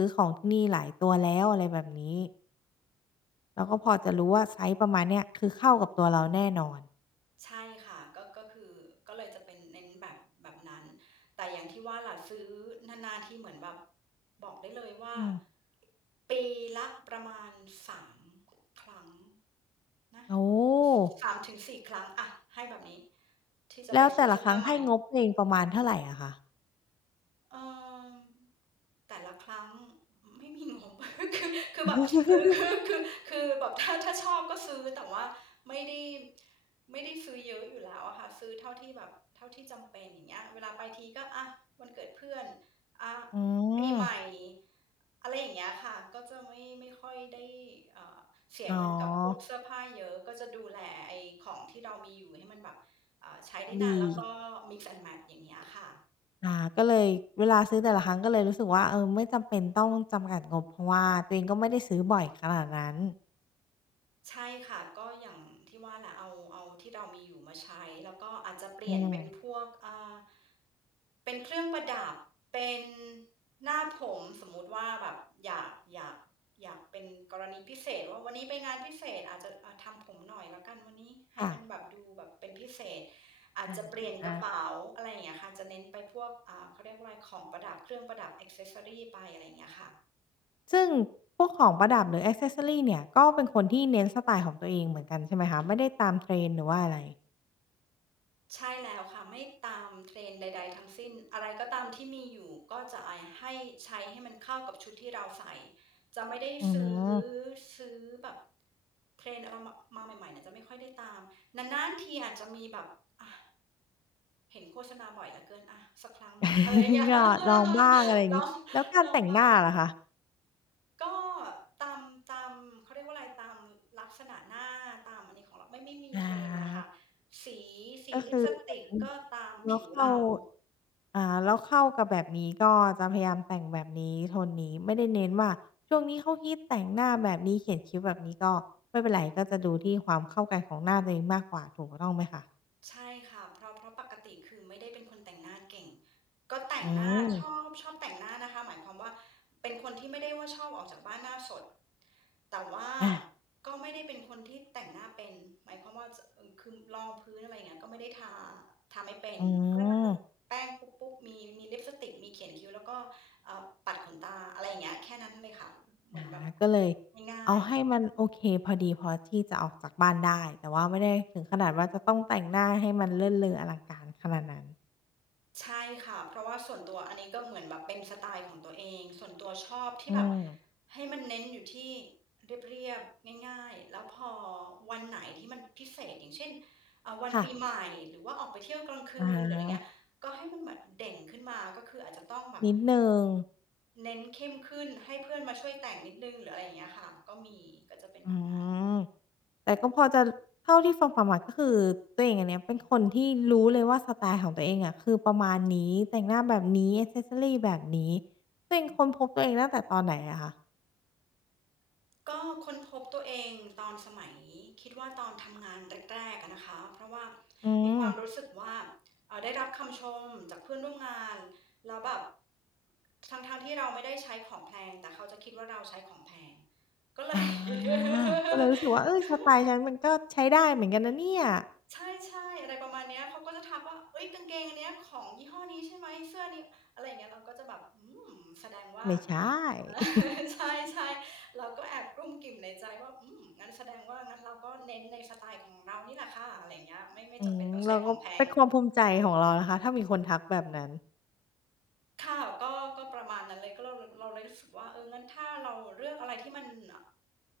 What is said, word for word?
ซื้อของที่นี่หลายตัวแล้วอะไรแบบนี้เราก็พอจะรู้ว่าไซซ์ประมาณเนี้ยคือเข้ากับตัวเราแน่นอนใช่ค่ะก็ก็คือก็เลยจะเป็นเน้นแบบแบบนั้นแต่อย่างที่ว่าล่ะซื้อนานๆทีเหมือนแบบบอกได้เลยว่าอืมปีละประมาณสามครั้งนะโอ้สามถึงสี่ครั้งอะให้แบบนี้ที่จะไปซื้แล้วแต่ละครั้อเสื้อใหม่งให้งบตัวเองประมาณเท่าไรอะคะเอ่อแต่ละครั้งไม่มีงบคือคือแบบคือคือคือคือแบบถ้าถ้าชอบก็ซื้อแต่ว่าไม่ได้ไม่ได้ซื้อเยอะอยู่แล้วอะค่ะซื้อเท่าที่แบบเท่าที่จำเป็นอย่างเงี้ยเวลาไปทีก็อะวันเกิดเพื่อนอะอืปีใหม่มอะไรอย่างเงี้ยค่ะก็จะไม่ไม่ค่อยได้เอ่อเสียอ๋อเงินกับพวกเสื้อผ้าเยอะก็จะดูแลไอ้ของที่เรามีอยู่ให้มันแบบอ่าใช้ได้นานดี แล้วก็ mix and match อย่างเงี้ยค่ะอาก็เลยเวลาซื้อแต่ละครั้งก็เลยรู้สึกว่าเออไม่จำเป็นต้องจำกัดงบเพราะว่าตัวเองก็ไม่ได้ซื้อบ่อยขนาดนั้นใช่ค่ะก็อย่างที่ว่าแหละเอาเอาที่เรามีอยู่มาใช้แล้วก็อาจจะเปอืลี่ยนเป็นพมวกอ่าเป็นเครื่องประดับเป็นหน้าผมสมมุติว่าแบบอยากอยากอยากเป็นกรณีพิเศษว่าวันนี้ไปงานพิเศษอาจจะอ่าทำผมหน่อยแล้วกันวันนี้ให้ค่ะมันแบบดูแบบเป็นพิเศษอาจจะเปลี่ยนกระอาเป๋าอะไรอย่างเงี้ยค่ะจะเน้นไปพวกอ่าเขาเรียกว่าอะไรของประดับเครื่องประดับ แอกเซสซอรี ไปอะไรอย่างเงี้ยค่ะ ซึ่งพวกของประดับหรือ แอกเซสซอรี เนี่ยก็เป็นคนที่เน้นสไตล์ของตัวเองเหมือนกันใช่ไหมคะไม่ได้ตาม trend หรือว่าอะไรใช่แล้วค่ะไม่ตาม trend ใดๆทั้งสิ้นอะไรก็ตามที่มีอยู่ก็จะอายให้ใช้ให้มันเข้ากับชุดที่เราใส่จะไม่ได้อืซื้อมซื้อแบบ trend อะไรมามาใหม่ๆเนี่ยจะไม่ค่อยได้ตามนานๆทีอาจจะมีแบบอะเห็นโฆษณาบ่อยเหลือเกินอะสักครั้งอะไรอย่างเงี้ย ก็ลองบ้างอะไรอย่าง ลงี้องแล้วการแต่งหน้าลองบ้าง ล่ะคะก็ตามตามเขาเรียกว่าอะไรตามลักษณะหน้าตามอันนี้ของเราไม่ไม่มี อา trend อะค่ะสีสีลิปก็คือสติกก็ตามแล้วเข้าผิวเราอ่าแล้วเข้ากับแบบนี้ก็จะพยายามแต่งแบบนี้โทนนี้ไม่ได้เน้นว่าช่วงนี้เขาฮิตแต่งหน้าแบบนี้เขียนคิ้วแบบนี้ก็ไม่เป็นไรก็จะดูที่ความเข้ากันของหน้าตัวเองมากกว่าถูกต้องไหมคะใช่ค่ะเพราะเพราะปกติคือไม่ได้เป็นคนแต่งหน้าเก่งก็แต่งอืหน้ามชอบชอบแต่งหน้านะคะหมายความว่าเป็นคนที่ไม่ได้ว่าชอบออกจากบ้านหน้าสดแต่ว่าอาก็ไม่ได้เป็นคนที่แต่งหน้าเป็นหมายความว่าจะเอ่อคือรองพื้นอะไรอย่างเงี้ยก็ไม่ได้ทาทาไม่เป็นอืก็มแป้งปุ๊บๆมีมีลิปสติกมีเขียนคิ้วแล้วก็เอ่อปัดขนตาอะไรอย่างเงี้ยแค่นั้นเลยค่ะเหมือนแบบอาก็เลยง่ายๆ เอาให้มันโอเคพอดีพอที่จะออกจากบ้านได้แต่ว่าไม่ได้ถึงขนาดว่าจะต้องแต่งหน้าให้มันเลิศเลออลังการขนาดนั้นใช่ค่ะเพราะว่าส่วนตัวอันนี้ก็เหมือนแบบเป็นสไตล์ของตัวเองส่วนตัวชอบที่อืแบบมให้มันเน้นอยู่ที่เรียบๆง่ายๆแล้วพอวันไหนที่มันพิเศษอย่างเช่นอ่าวันค่ะปีใหม่หรือว่าออกไปเที่ยวกลางคือนหรืออะไรเงี้ยก็ให้มันแบบเด่นขึ้นมาก็คืออาจจะต้องแบบนิดหนึ่ง เน้นเข้มขึ้นให้เพื่อนมาช่วยแต่งนิดหนึ่งหรืออะไรอย่างเงี้ยค่ะก็มีก็จะเป็นแบอืบนั้นมแต่ก็พอจะเท่าที่ฟังๆมาก็คือตัวเองอันเนี้ยเป็นคนที่รู้เลยว่าสไตล์ของตัวเองอะคือประมาณนี้แต่งหน้าแบบนี้ แอกเซสซอรี แบบนี้ตัวเองค้นพบตัวเองตั้งแต่ตอนไหนอะคะก็ค้นพบตัวเองตอนสมัยคิดว่าตอนทำงานแรกๆอะนะคะเพราะว่าอืมมีความรู้สึกว่าเอ่อได้รับคำชมจากเพื่อนร่วมงานแล้วแบบทั้งๆที่เราไม่ได้ใช้ของแพงแต่เขาจะคิดว่าเราใช้ของแพงก็เลอย าก็เลยรู้สึกว่าเฮ้ยสไตล์ฉันมันก็ใช้ได้เหมือนกันนะเนี่ยใช่ๆอะไรประมาณเนี้ยเขาก็จะทักว่าเฮ้ยกางเกงอันเนี้ยของยี่ห้อนี้ใช่ไหมเสื้อนี้อะไรอย่างเงี้ยเราก็จะแบบอืมแสดงว่า ไม่ใช่ ใช่ๆเราก็แอบกลุ้มกิ่มในใจว่าอืมงั้นแสดงว่างั้นเราก็เน้นในสไตล์ของเรานี่แหละค่ะอะไรอย่างเงี้ยไม่ไม่อืจำเป็นต้องใช้มเราก็ของแพง เป็นความภูมิใจของเรานะคะถ้ามีคนทักแบบนั้นค่ะก็ก็ประมาณนั้นเลยก็เราเราเลยรู้สึกว่าเอองั้นถ้าเราเลือกอะไรที่มัน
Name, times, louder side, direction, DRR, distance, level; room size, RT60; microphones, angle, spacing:
voice 1, 0.0-2.3 3.6-6.8 15.2-15.4 20.3-21.1 23.9-26.4 32.0-32.6 43.3-44.1 48.7-49.3 53.7-54.2 56.4-63.1 68.9-69.3 81.4-81.6 84.2-84.4 90.7-91.1 91.4-97.1 106.6-107.2 116.4-118.4 118.7-119.9 126.1-126.8 128.1-128.6 128.9-129.1 129.6-130.4 131.1-135.6 135.9-138.6 138.9-142.4 146.8-147.4 153.0-153.2 159.4-160.2 166.1-166.9 167.5-169.7 170.0-174.7 180.1-180.5 187.3-187.5 189.2-189.8 192.6-193.4 198.2-199.1 199.7-200.3 200.7-208.2 208.7-210.5 217.6-218.1 227.3-231.6 239.0-239.9 247.4-251.0, left 7 dB, 50° left, 18 dB, 1.1 m, -27 dB
voice 2, 7.4-13.8 14.4-15.3 16.3-18.4 18.8-19.4 20.1-20.3 20.8-23.3 23.7-24.9 27.5-28.5 29.1-29.9 30.2-36.6 36.9-39.1 39.3-42.5 43.0-43.3 43.8-44.5 45.2-48.1 48.5-53.0 53.2-56.0 64.2-70.5 71.3-72.2 72.5-73.2 73.6-76.1 76.6-89.9 98.5-108.3 109.2-112.9 113.2-113.4 114.5-119.6 121.0-130.4 142.8-146.1 146.5-151.6 152.1-152.2 152.5-153.2 153.6-158.6 158.9-159.8 160.5-160.7 161.0-166.4 167.1-167.7 168.0-168.3 175.5-180.5 180.9-182.1 182.4-192.6 193.9-198.9 212.3-218.9 219.3-222.2 223.2-226.6 227.2-229.5 231.9-239.2 239.9-248.5 252.2-257.0, right 6 dB, 70° right, 7 dB, 6.1 m, -41 dB
25.0 x 19.0 x 2.8 m, 0.39 s
hypercardioid pair, 45°, 10 cm